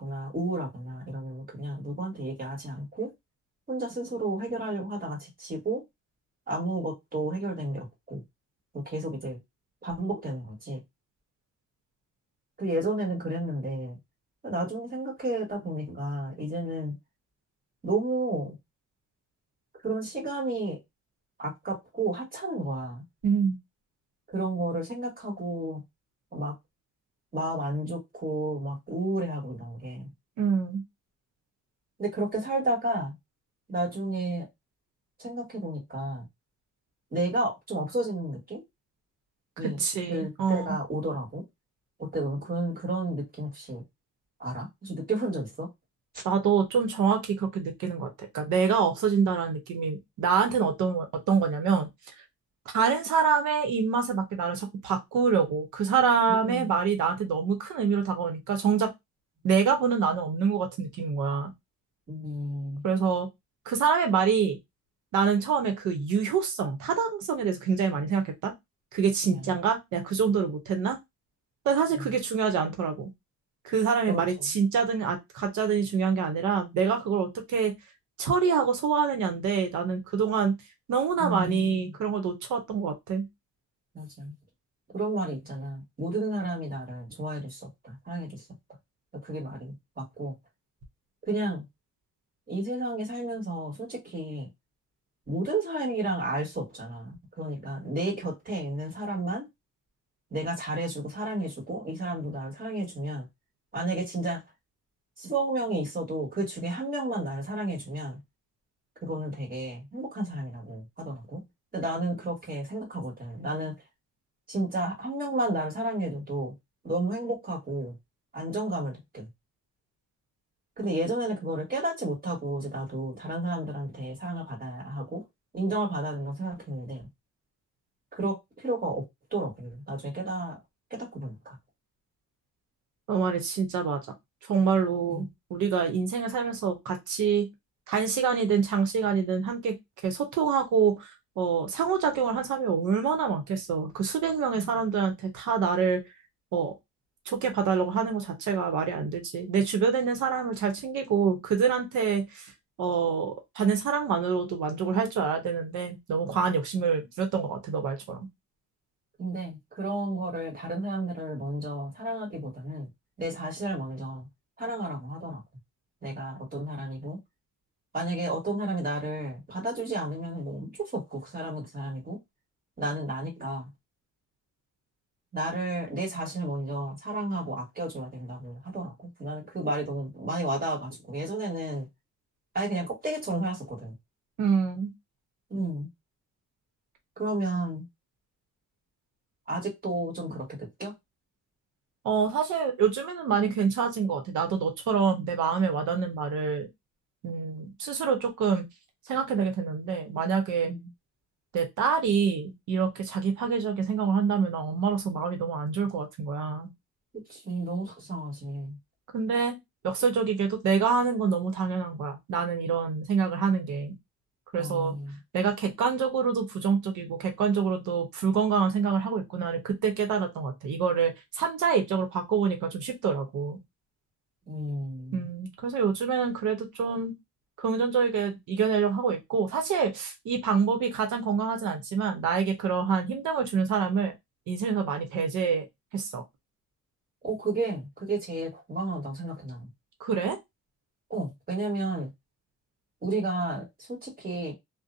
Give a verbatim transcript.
거나 우울하거나 이러면 그냥 누구한테 얘기하지 않고 혼자 스스로 해결하려고 하다가 지치고 아무것도 해결된 게 없고 또 계속 이제 반복되는 거지. 그 예전에는 그랬는데 나중에 생각해다 보니까 이제는 너무 그런 시간이 아깝고 하찮은 거야. 음. 그런 거를 생각하고 막 마음 안 좋고 막 우울해하고 이런 게. 음. 근데 그렇게 살다가 나중에 생각해보니까 내가 좀 없어지는 느낌? 그치. 그때가 어. 오더라고. 어때? 너는 그런, 그런 느낌 혹시 알아? 혹시 느껴본 적 있어? 나도 좀 정확히 그렇게 느끼는 것 같아. 그러니까 내가 없어진다라는 느낌이 나한테는 어떤, 거- 어떤 거냐면 다른 사람의 입맛에 맞게 나를 자꾸 바꾸려고 그 사람의 음, 말이 나한테 너무 큰 의미로 다가오니까 정작 내가 보는 나는 없는 것 같은 느낌인 거야. 음, 그래서 그 사람의 말이 나는 처음에 그 유효성, 타당성에 대해서 굉장히 많이 생각했다. 그게 네. 진짠가? 내가 그 정도를 못했나? 근데 사실 그게 음, 중요하지 않더라고. 그 사람의 말이 맞아. 진짜든 아- 가짜든이 중요한 게 아니라 내가 그걸 어떻게 처리하고 소화하느냐인데 나는 그동안 너무나 많이 음, 그런 걸 놓쳐왔던 것 같아. 맞아. 그런 말이 있잖아. 모든 사람이 나를 좋아해줄 수 없다. 사랑해줄 수 없다. 그게 말이 맞고. 그냥 이 세상에 살면서 솔직히 모든 사람이랑 알 수 없잖아. 그러니까 내 곁에 있는 사람만 내가 잘해주고 사랑해주고 이 사람도 나를 사랑해주면 만약에 진짜 수억 명이 있어도 그 중에 한 명만 나를 사랑해주면 그거는 되게 행복한 사람이라고 하더라고. 근데 나는 그렇게 생각하거든. 나는 진짜 한 명만 나를 사랑해줘도 너무 행복하고 안정감을 느껴. 근데 예전에는 그거를 깨닫지 못하고 이제 나도 다른 사람들한테 사랑을 받아야 하고 인정을 받아야 된다고 생각했는데 그럴 필요가 없더라고요. 나중에 깨닫, 깨닫고 보니까. 너 말이 진짜 맞아. 정말로 음, 우리가 인생을 살면서 같이 단시간이든 장시간이든 함께 이렇게 소통하고 어, 상호작용을 한 사람이 얼마나 많겠어. 그 수백 명의 사람들한테 다 나를 어, 좋게 봐달라고 하는 것 자체가 말이 안 되지. 내 주변에 있는 사람을 잘 챙기고 그들한테 어, 받는 사랑만으로도 만족을 할 줄 알아야 되는데 너무 과한 욕심을 부렸던 것 같아, 너 말처럼. 근데 그런 거를 다른 사람들을 먼저 사랑하기보다는 내 자신을 먼저 사랑하라고 하더라고. 내가 어떤 사람이고, 만약에 어떤 사람이 나를 받아주지 않으면 뭐 어쩔 수 없고, 그 사람은 그 사람이고, 나는 나니까, 나를, 내 자신을 먼저 사랑하고 아껴줘야 된다고 하더라고. 나는 그 말이 너무 많이 와닿아가지고, 예전에는 아예 그냥 껍데기처럼 살았었거든. 음. 음, 그러면 아직도 좀 그렇게 느껴? 어, 사실 요즘에는 많이 괜찮아진 것 같아. 나도 너처럼 내 마음에 와닿는 말을 음, 스스로 조금 생각해내게 됐는데, 만약에 음, 내 딸이 이렇게 자기 파괴적인 생각을 한다면 나 엄마로서 마음이 너무 안 좋을 것 같은 거야. 그치, 너무 속상하지. 근데 역설적이게도 내가 하는 건 너무 당연한 거야. 나는 이런 생각을 하는 게. 그래서 어, 내가 객관적으로도 부정적이고 객관적으로도 불건강한 생각을 하고 있구나를 그때 깨달았던 것 같아. 이거를 삼자의 입장으로 바꿔보니까 좀 쉽더라고. 음, 음, 그래서 요즘에는 그래도 좀 긍정적이게 이겨내려고 하고 있고, 사실 이 방법이 가장 건강하진 않지만, 나에게 그러한 힘듦을 주는 사람을 인생에서 많이 배제했어. 어, 그게, 그게 제일 건강하다고 생각해, 나는. 그래? 어, 왜냐면, 우리가 솔직히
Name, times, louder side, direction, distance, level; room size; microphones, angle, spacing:
voice 1, 0.0-3.1 3.7-5.8 6.5-8.2 8.7-9.4 9.8-10.8 12.6-14.0 14.4-16.9 17.8-18.5 19.8-20.8 21.4-23.0 24.3-25.8 26.3-26.5 27.3-30.1 32.0-33.2 33.7-34.5 35.2-36.3 37.1-38.6 39.6-39.8 40.1-41.4 42.0-43.8 44.4-45.7 56.3-56.7 62.1-62.8 69.3-69.5 71.9-72.1 74.1-74.5 81.2-81.9 83.9-84.3 84.9-88.4 89.2-90.3 91.3-91.6 92.5-94.5 95.3-99.5 100.3-103.3 103.7-104.4 105.2-108.2 109.0-111.4 111.7-113.7 114.5-116.5 116.8-118.0 118.3-119.3 120.8-125.2 125.5-127.1 128.1-129.0 129.3-130.6 130.9-131.6 135.1-135.3 144.5-144.8 159.2-162.9 163.2-164.3 164.6-165.4 166.0-167.2 167.9-172.2 172.8-173.7 175.3-181.9 182.5-183.9 185.5-185.9 187.2-187.8 189.5-190.9 200.6-200.9 207.1-208.8 214.6-215.2 224.5-225.3 237.2-239.7 241.1-242.1 243.0-244.5, right 2 dB, 30° right, 1.5 m, -32 dB
voice 2, 23.2-23.6 30.4-30.8 39.6-40.8 46.2-51.9 52.7-58.9 59.4-61.5 62.8-63.3 63.7-64.6 65.1-68.5 68.9-71.0 71.6-73.1 73.6-77.7 78.2-80.5 80.9-83.2 133.1-134.0 134.5-137.5 137.9-139.7 140.0-141.1 141.4-146.0 146.5-146.7 147.3-152.5 152.8-158.3 184.4-184.9 192.0-196.7 197.2-198.7 199.1-200.7 201.5-206.7 209.1-209.6 209.8-213.9 214.5-214.9 215.3-223.6 225.1-227.1 227.6-234.1 234.5-235.6 235.9-236.2 240.0-240.4, right 6 dB, 80° right, 0.9 m, -26 dB
2.6 x 2.1 x 2.5 m
cardioid pair, 90°, 30 cm